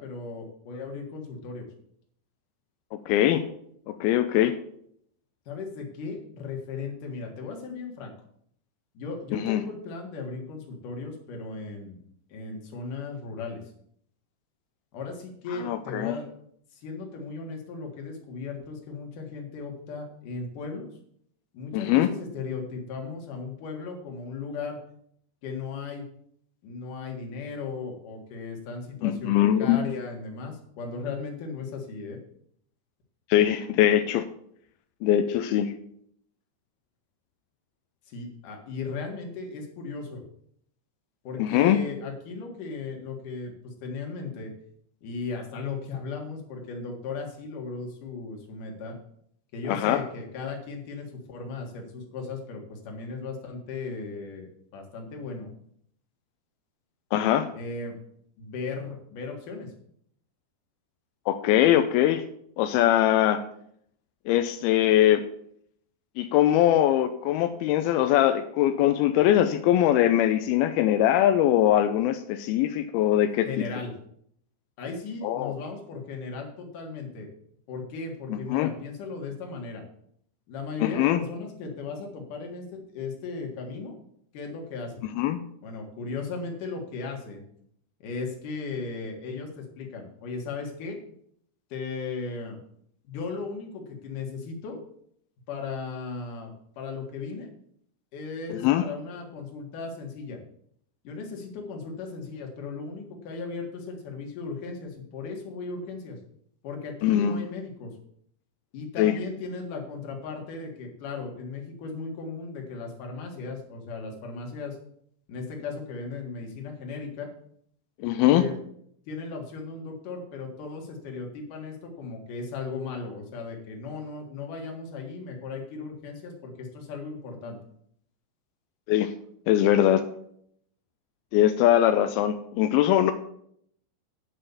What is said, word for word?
pero voy a abrir consultorios. Ok, ok, ok. ¿Sabes de qué? Referente, mira, te voy a ser bien franco. Yo, yo Ujú. tengo el plan de abrir consultorios, pero en, en zonas rurales. Ahora sí Ah, que te ok. voy a, siéndote muy honesto, lo que he descubierto es que mucha gente opta en pueblos. Muchas Ujú. veces estereotipamos a un pueblo como un lugar que no hay, no hay dinero o que está en situación Ujú. precaria en demás, cuando realmente no es así, ¿eh? Sí, de hecho, de hecho sí. Sí, ah, y realmente es curioso. Ujú. Porque aquí lo que, lo que pues tenía en mente y hasta lo que hablamos, porque el doctor así logró su, su meta, que yo sé Ajá. que cada quien tiene su forma de hacer sus cosas, pero pues también es bastante, bastante bueno Ajá. eh, ver, ver opciones. Ok, ok. O sea, este, ¿y cómo, cómo piensas? O sea, co- ¿consultores así como de medicina general o alguno específico o de qué tipo? General. Ahí sí nos Oh. vamos por general totalmente. ¿Por qué? Porque Ujú. mira, piénsalo de esta manera. La mayoría de Ujú. personas que te vas a topar en este, este camino, ¿qué es lo que hacen? Ujú. Bueno, curiosamente lo que hacen es que ellos te explican, oye, ¿sabes qué? Te... Yo lo único que, que necesito para, para lo que vine es Ujú. para una consulta sencilla. Yo necesito consultas sencillas, pero lo único que hay abierto es el servicio de urgencias y por eso voy a urgencias, porque aquí no hay Mm. médicos. Y Sí. también tienes la contraparte de que, claro, en México es muy común de que las farmacias, o sea, las farmacias, en este caso que venden medicina genérica, Ujú. eh, tienen la opción de un doctor, pero todos estereotipan esto como que es algo malo, o sea, de que no, no, no vayamos allí, mejor hay que ir a urgencias porque esto es algo importante. Sí, es verdad. Tienes toda la razón. Incluso uno.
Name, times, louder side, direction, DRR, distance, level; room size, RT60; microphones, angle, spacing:
voice 1, 0.0-1.7 5.5-8.1 8.9-12.0 12.3-13.6 14.9-16.3 16.7-20.9 21.5-24.8 25.4-26.1 26.6-32.2 38.1-40.2 41.2-44.5 45.0-49.0 49.5-55.5 57.5-58.0 58.4-59.7 73.4-73.9 74.8-77.3 77.7-79.8 80.5-84.0 84.3-85.0 85.6-87.4 88.0-91.0 91.7-92.6 93.0-94.8 95.5-97.5 98.1-100.4 101.0-106.2 106.6-108.0 108.7-114.8 115.3-117.3 118.3-118.6 119.1-127.6, left 4 dB, 55° left, 1 dB, 3.0 m, -36 dB
voice 2, 2.9-3.5 3.9-4.6 9.3-9.6 15.6-16.2 21.7-22.1 29.0-29.8 33.3-34.3 35.0-35.7 41.4-41.8 49.7-50.0 57.1-57.5 61.3-62.3 62.6-63.5 64.3-65.2 66.2-73.5 75.2-75.5 78.3-78.7 80.8-81.2 85.2-85.4 98.5-98.9 107.0-107.4 109.0-109.1 118.0-118.4 128.9-129.1 129.5-130.0 131.3-133.1, left 12 dB, 85° left, 8 dB, 2.2 m, -22 dB
9.7 x 5.5 x 6.9 m, 0.68 s
omnidirectional pair, 4.8 m